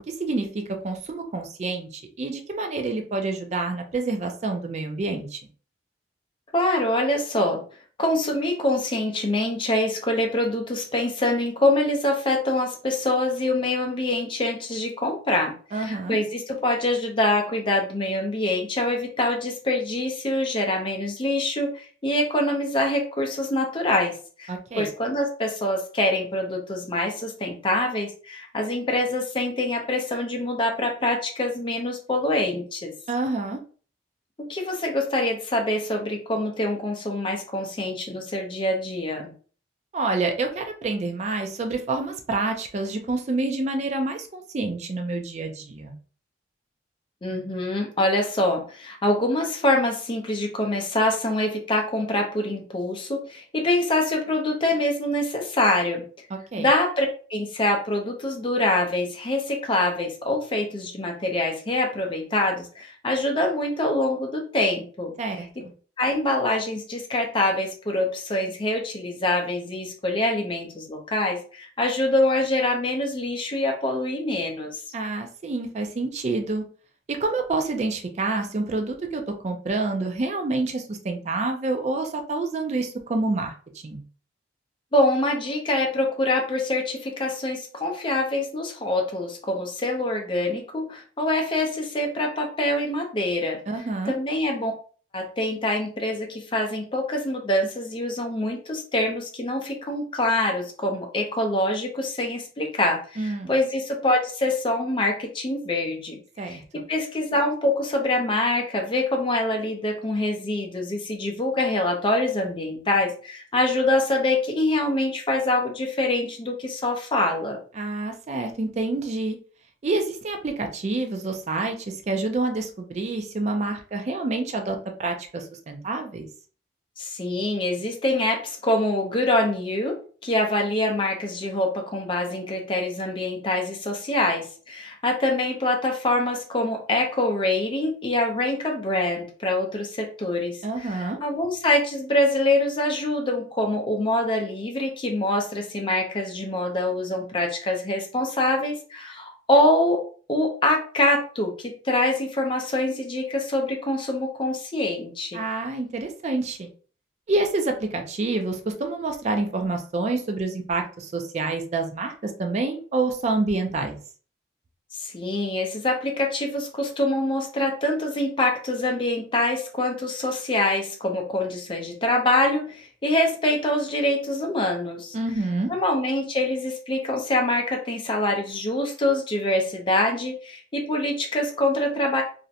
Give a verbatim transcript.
O que significa consumo consciente e de que maneira ele pode ajudar na preservação do meio ambiente? Claro, olha só. Consumir conscientemente é escolher produtos pensando em como eles afetam as pessoas e o meio ambiente antes de comprar, Aham, pois isso pode ajudar a cuidar do meio ambiente ao evitar o desperdício, gerar menos lixo e economizar recursos naturais. Pois ok. quando as pessoas querem produtos mais sustentáveis, as empresas sentem a pressão de mudar para práticas menos poluentes. Aham. O que você gostaria de saber sobre como ter um consumo mais consciente no seu dia a dia? Olha, eu quero aprender mais sobre formas práticas de consumir de maneira mais consciente no meu dia a dia. Uhum, olha só, algumas formas simples de começar são evitar comprar por impulso e pensar se o produto é mesmo necessário. Ok. Dar preferência a produtos duráveis, recicláveis ou feitos de materiais reaproveitados ajuda muito ao longo do tempo. E Certo. trocar embalagens descartáveis por opções reutilizáveis e escolher alimentos locais ajudam a gerar menos lixo e a poluir menos. Ah, sim, faz sentido. E como eu posso identificar se um produto que eu estou comprando realmente é sustentável ou só está usando isso como marketing? Bom, uma dica é procurar por certificações confiáveis nos rótulos, como selo orgânico ou F S C para papel e madeira. Aham, Também é bom atentar a empresa que fazem poucas mudanças e usam muitos termos que não ficam claros, como ecológico sem explicar, hum, pois isso pode ser só um marketing verde. E certo. pesquisar um pouco sobre a marca, ver como ela lida com resíduos e se divulga relatórios ambientais ajuda a saber quem realmente faz algo diferente do que só fala. Ah, certo, entendi. E existem aplicativos ou sites que ajudam a descobrir se uma marca realmente adota práticas sustentáveis? Sim, existem apps como o Good On You, que avalia marcas de roupa com base em critérios ambientais e sociais. Há também plataformas como Eco Rating e a Rank a Brand para outros setores. Aham. Alguns sites brasileiros ajudam, como o Moda Livre, que mostra se marcas de moda usam práticas responsáveis, ou o Acato, que traz informações e dicas sobre consumo consciente. Ah, interessante. E esses aplicativos costumam mostrar informações sobre os impactos sociais das marcas também ou só ambientais? Sim, esses aplicativos costumam mostrar tanto os impactos ambientais quanto os sociais, como condições de trabalho e respeito aos direitos humanos. Uhum. Normalmente, eles explicam se a marca tem salários justos, diversidade e políticas contra trabalho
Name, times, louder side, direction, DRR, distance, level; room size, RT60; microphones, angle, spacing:
voice 1, 0.0-5.4 15.7-16.2 24.5-24.9 33.1-33.6 39.9-45.9 56.5-56.7 65.2-65.7 74.9-76.6 77.1-83.5 83.8-84.0 93.7-94.1 103.2-103.5 106.4-106.8 117.7-119.4 119.8-126.3 140.6-141.2 155.3-156.7 157.3-164.0 175.1-175.7, right 3 dB, 35° right, 4 dB, 0.3 m, -28 dB
voice 2, 6.5-7.6 8.0-32.9 34.4-39.3 47.2-56.0 56.6-65.4 66.0-74.7 84.9-93.6 94.1-94.7 95.1-106.2 106.4-117.6 127.0-150.0 150.3-155.4 165.0-175.2 175.7-182.2, left 1 dB, 25° left, 2 dB, 0.5 m, -25 dB
2.5 x 2.1 x 2.6 m, 0.40 s
head